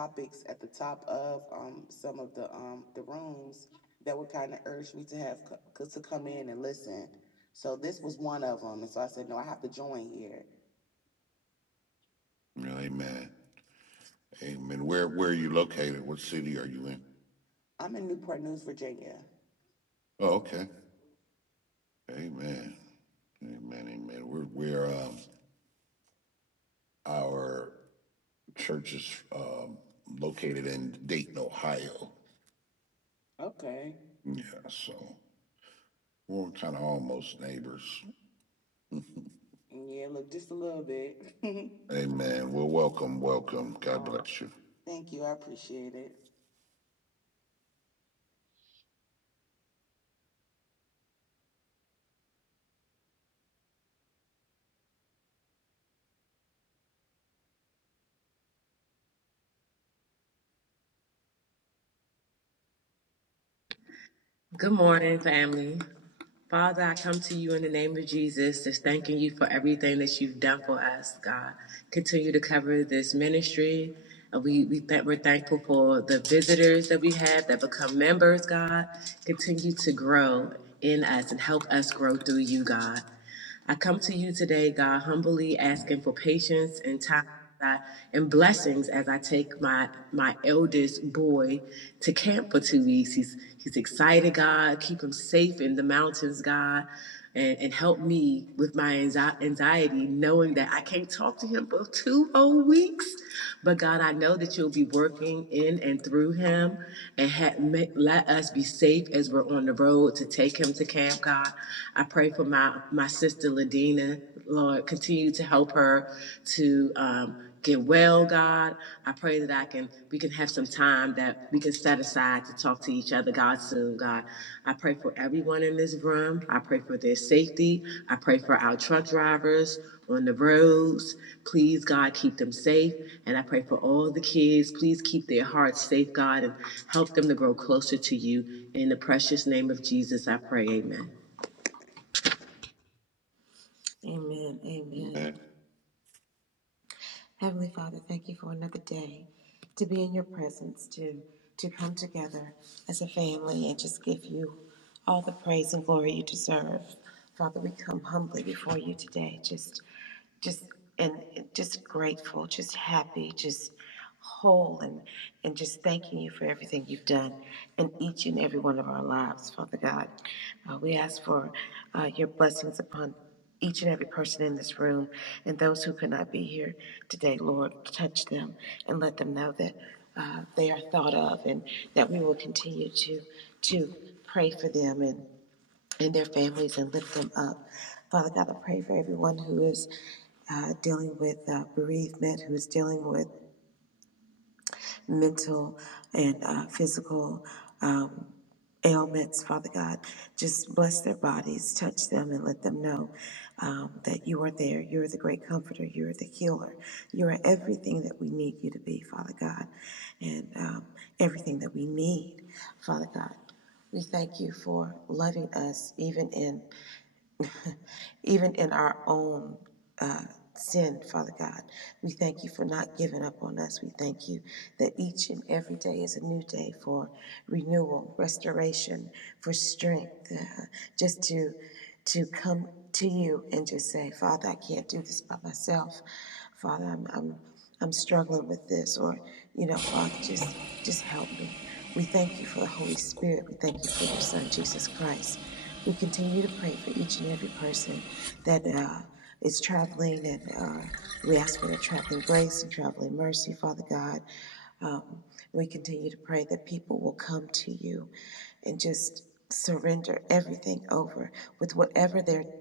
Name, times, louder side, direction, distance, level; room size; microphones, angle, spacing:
voice 1, 0.0-3.6 4.0-7.1 7.5-10.4 17.8-19.3 21.0-21.1 33.4-34.0 39.7-41.7 43.9-44.2 44.9-46.1, left 1 dB, 25° left, 1.7 m, -39 dB
voice 2, 12.6-13.3 14.3-17.0 20.2-20.7 22.1-22.8 23.4-25.3 27.0-27.7 28.6-29.8 30.1-32.1 34.2-35.2 36.3-38.1 38.9-39.3 41.9-44.5 144.9-145.4, right 2 dB, 40° right, 1.1 m, -34 dB
voice 3, 64.6-65.9 66.5-73.9 74.3-80.5 80.8-83.0 83.3-87.2 87.6-114.2 114.5-117.3 117.6-138.4 138.7-141.1 141.4-141.5 142.2-142.4, right 2 dB, 60° right, 1.3 m, -25 dB
voice 4, 144.0-145.3 146.9-149.2 149.8-151.2 151.6-154.5 155.1-156.8 157.4-160.6 161.0-173.1 173.6-183.9 184.3-185.2 185.9-193.3 194.7-198.2 198.8-212.2 212.5-213.3 213.9-217.0 217.4-219.6 220.0-220.3 220.5-232.7 232.9-237.4 237.8-240.5 240.8-255.2 255.5-259.1 259.5-262.5, right 3 dB, 90° right, 1.1 m, -31 dB
sound 1, 239.8-243.3 243.7-249.2 249.5-252.4, right 3 dB, 25° right, 1.8 m, -39 dB
29.0 x 29.0 x 6.5 m
head